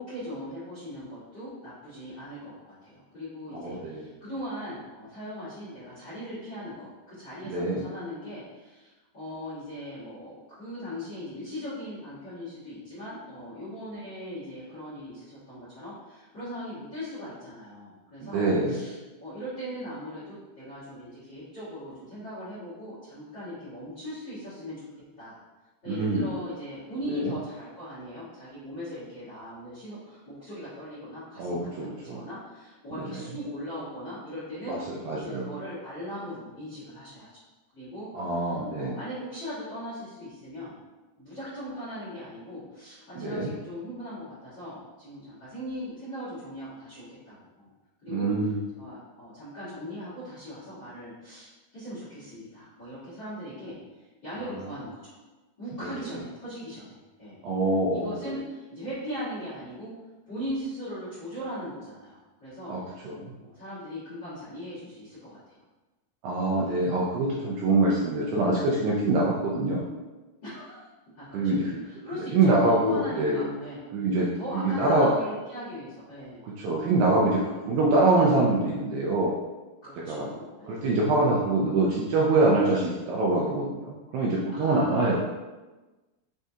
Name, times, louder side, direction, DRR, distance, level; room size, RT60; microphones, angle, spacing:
voice 1, 0.0-25.4 25.8-31.6 31.9-37.4 37.7-40.7 41.2-47.7 48.0-48.3 48.8-53.8 54.2-55.1 55.6-57.4 57.9-59.9 60.3-63.1 63.4-65.6 70.4-70.8 71.1-73.8 74.3-76.4 79.8-80.9 84.5-85.2, equal, 65° left, -13 dB, 1.0 m, -39 dB
voice 2, 3.5-4.0 7.4-7.9 18.2-18.8 25.9-26.3 27.1-27.3 31.4-32.2 33.0-33.1 34.7-34.8 35.1-35.5 38.1-38.9 43.2-43.5 48.1-48.6 57.4-58.1 62.7-63.3 66.2-69.8 71.3-71.7 72.3-73.5 73.9-75.1 76.4-79.3 80.1-80.3 80.6-85.2, right 2 dB, 85° right, -4 dB, 2.0 m, -25 dB
6.2 x 2.3 x 2.7 m, 1.2 s
omnidirectional pair, 4.6 m